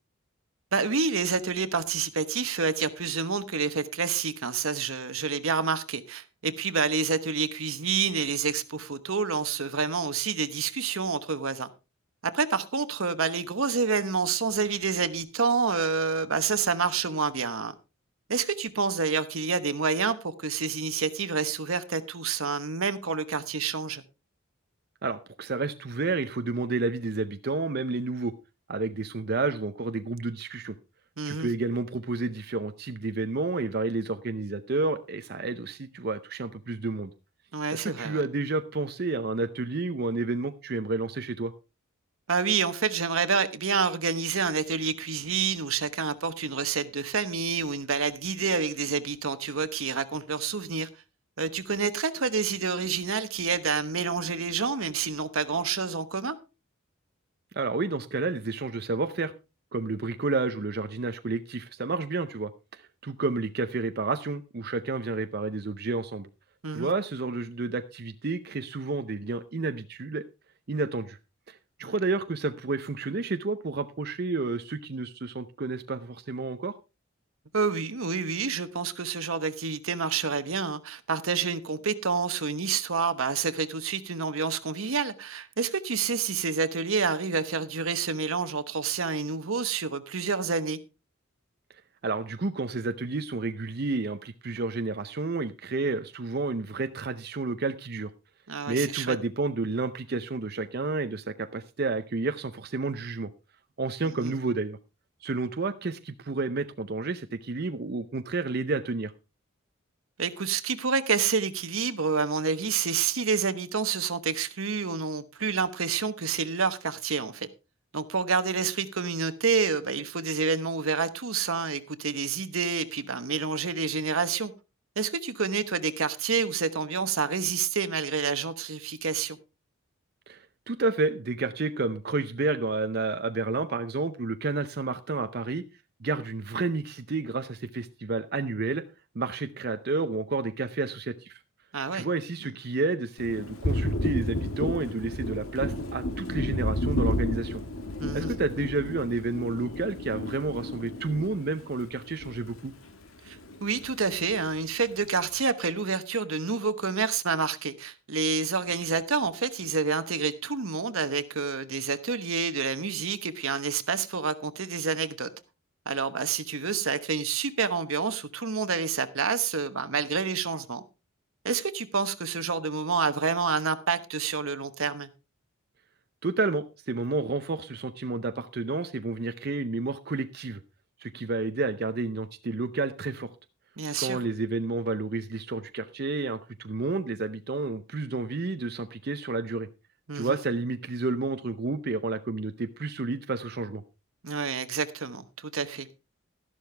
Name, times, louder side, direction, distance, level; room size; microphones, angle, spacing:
voice 1, 0.7-11.7 12.3-17.7 18.3-24.0 31.2-31.5 37.5-38.2 42.3-50.9 51.4-56.4 66.6-66.9 71.8-71.9 77.5-90.8 98.5-99.1 104.2-104.3 110.2-117.5 117.9-124.5 125.0-129.4 141.7-142.1 148.0-148.3 153.2-165.3 165.9-170.8 171.4-175.1 183.8-184.2 190.1-190.4 194.2-195.9, right 5 dB, 80° right, 1.1 m, -28 dB
voice 2, 25.0-28.3 28.7-30.7 31.3-37.1 37.7-41.5 57.5-59.3 59.7-66.3 66.7-70.2 70.7-71.2 71.5-76.7 92.0-98.1 98.7-103.3 103.8-104.8 105.2-109.1 130.3-135.6 136.0-138.8 139.1-141.4 141.9-147.6 148.1-152.7 176.2-180.6 181.0-183.3 184.0-189.7 190.1-193.8, right 3 dB, 50° right, 0.6 m, -30 dB
Thunder, 143.2-152.9 153.3-154.4, left 1 dB, 80° left, 1.8 m, -32 dB
12.5 x 11.5 x 3.3 m
head